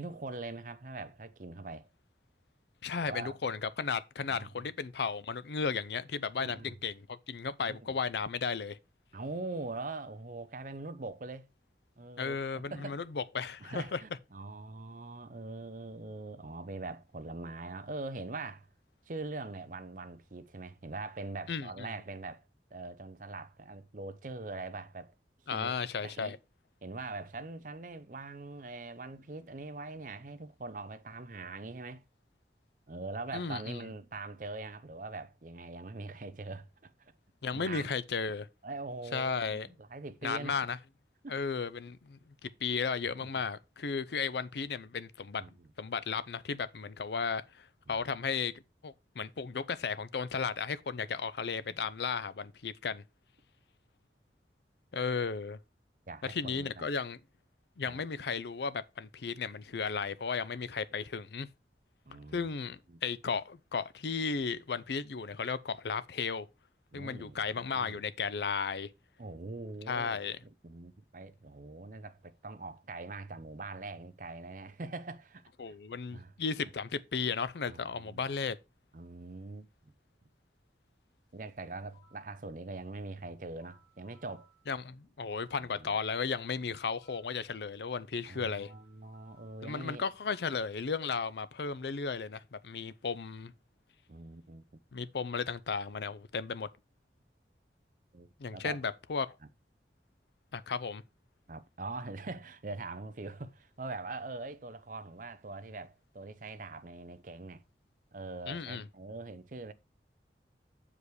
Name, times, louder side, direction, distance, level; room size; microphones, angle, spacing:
voice 1, 0.0-1.9 3.0-3.4 4.3-4.7 6.4-6.7 7.6-7.9 9.1-11.5 12.0-12.4 12.7-13.0 13.6-18.7 19.1-22.4 22.7-25.1 25.5-25.8 26.0-26.4 26.8-32.0 32.9-37.1 37.5-37.9 38.6-40.6 41.2-41.4 45.4-45.7 47.9-48.1 56.1-56.9 57.9-58.0 62.1-62.5 62.9-63.0 66.9-68.0 69.2-75.8 76.1-76.3 77.7-78.2 78.9-79.9 81.3-84.5 85.7-86.0 88.3-90.0 94.1-94.8 98.1-98.8 101.5-107.6 108.1-109.7, right 3 dB, 45° right, 0.7 m, -43 dB
voice 2, 2.8-8.8 12.2-14.0 21.5-21.9 25.5-26.4 33.3-33.8 37.4-38.5 39.1-39.7 40.2-40.8 41.3-45.4 45.8-48.5 48.8-53.0 54.9-55.6 56.3-57.2 57.8-61.5 62.3-66.5 66.9-68.9 69.9-70.4 75.6-78.6 84.7-88.7 89.6-93.5 94.9-96.7 98.4-99.4 100.5-101.0 108.5-108.9, left 5 dB, 70° left, 0.5 m, -35 dB
sound 1, 81.9-82.4 83.2-85.7 86.5-87.4 88.2-90.7, left 2 dB, 20° left, 4.6 m, -66 dB
8.2 x 5.0 x 4.8 m
head